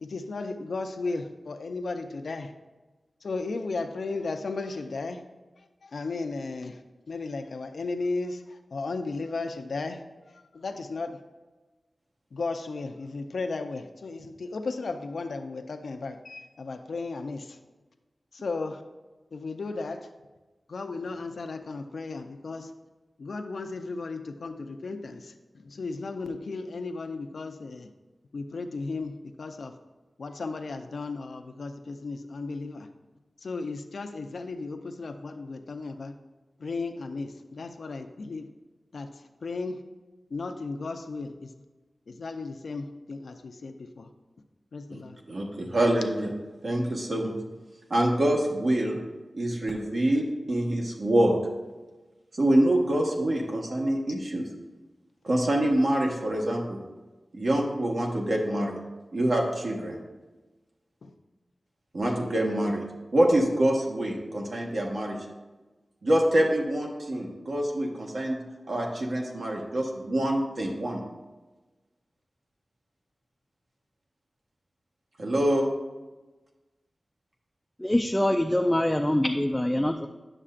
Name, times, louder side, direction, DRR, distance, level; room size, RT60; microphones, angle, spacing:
voice 1, 0.0-2.5 3.2-5.2 5.6-6.8 7.1-10.0 10.3-11.2 12.3-17.6 18.3-18.8 19.3-20.1 20.7-22.7 23.2-27.9 28.3-29.7 30.2-32.9 33.4-36.1 36.6-38.5 38.9-39.8 40.3-41.5 42.1-44.1 44.7-45.2 61.0-61.1, left 3 dB, 85° left, 6 dB, 0.5 m, -35 dB
voice 2, 45.3-46.3 46.6-47.4 47.9-49.0 49.3-51.4 52.4-54.5 55.2-56.8 57.3-58.8 59.1-60.0 61.9-62.8 63.1-65.2 66.0-68.4 68.7-71.0 75.2-75.7, right 1 dB, 70° right, -1 dB, 1.3 m, -25 dB
voice 3, 77.8-80.1, left 1 dB, 10° left, 3 dB, 0.3 m, -24 dB
9.8 x 6.6 x 2.5 m, 1.2 s
wide cardioid pair, 95°, 0 cm